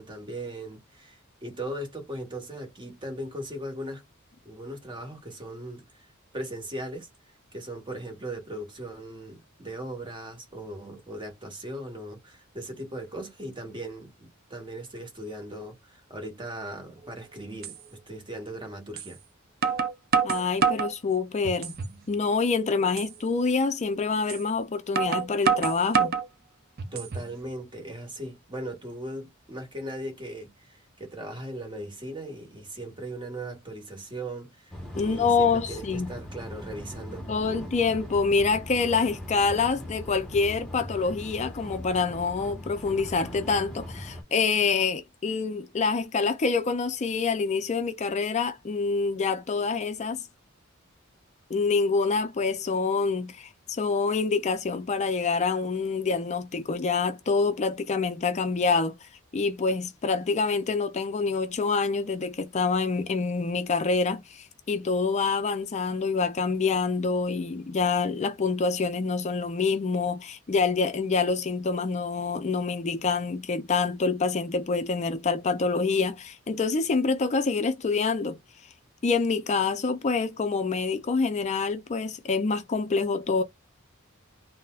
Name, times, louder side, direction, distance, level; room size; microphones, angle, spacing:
voice 1, 0.0-4.0 4.4-6.1 6.3-7.1 7.5-19.2 26.9-37.8, right 1 dB, 25° right, 1.1 m, -38 dB
sound 1, 17.0-17.1 17.6-17.8 19.0-19.1 19.6-20.9 21.4-22.0 22.4-22.5 23.0-23.1 24.3-24.4 24.9-26.3 26.8-27.3, right 6 dB, 50° right, 0.5 m, -26 dB
voice 2, 20.2-21.8 22.1-26.1 35.0-36.1 37.3-50.2 51.5-78.4 79.0-83.4, left 4 dB, 35° left, 0.4 m, -26 dB
sound 2, 34.7-44.2, equal, ahead, 1.0 m, -40 dB
3.9 x 2.0 x 2.3 m
head